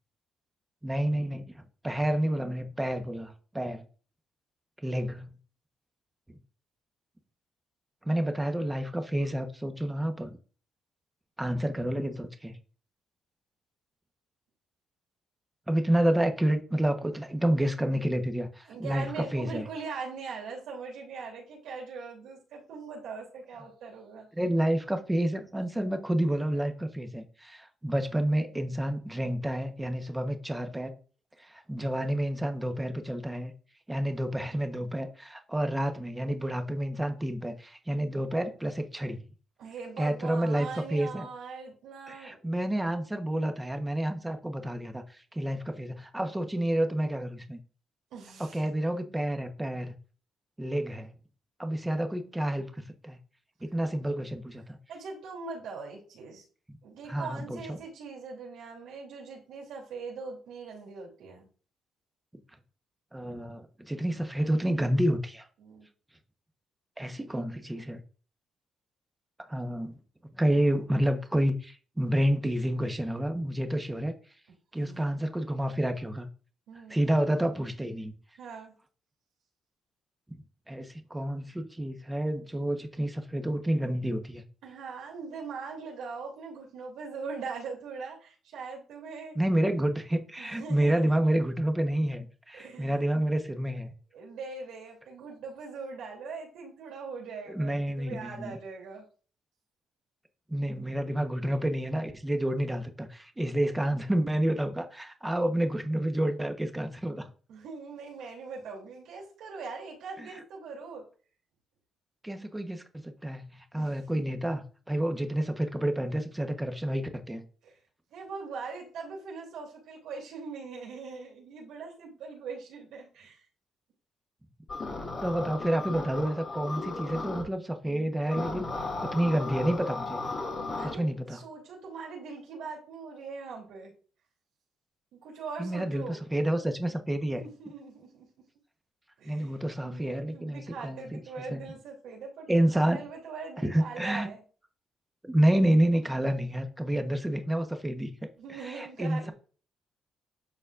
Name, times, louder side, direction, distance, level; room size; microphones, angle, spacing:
voice 1, 0.8-3.9 4.8-5.3 6.3-6.4 8.0-10.4 11.4-12.6 15.7-19.7 24.3-30.9 31.4-33.5 33.9-39.2 40.0-41.3 42.1-47.6 48.4-50.0 50.6-51.1 51.6-53.2 53.6-54.8 56.7-56.8 57.1-57.8 63.1-65.5 67.0-68.0 69.5-70.0 70.2-74.1 74.7-76.3 76.9-78.1 80.7-84.4 89.3-93.9 97.5-98.5 100.5-107.3 112.2-114.6 114.9-117.4 125.2-128.7 129.0-130.2 130.8-131.4 135.6-137.4 139.2-141.2 141.5-141.6 142.5-143.0 143.6-144.3 145.2-148.3 148.6-149.3, right 1 dB, 10° right, 1.1 m, -29 dB
voice 2, 18.7-24.3 39.6-42.4 48.1-48.6 54.9-56.4 56.8-61.5 65.6-65.9 74.8-75.1 76.7-77.0 78.4-78.7 84.6-89.4 90.4-91.1 92.5-93.1 94.1-99.0 107.5-111.0 113.8-114.2 117.6-117.8 118.1-123.4 130.7-131.0 131.3-133.9 135.1-136.2 137.4-138.3 139.2-144.4 148.4-149.3, right 4 dB, 85° right, 3.1 m, -41 dB
Interference Distorted, 124.7-127.4 128.3-130.9, left 3 dB, 35° left, 2.9 m, -35 dB
12.0 x 4.2 x 2.6 m
cardioid pair, 90°, 0 cm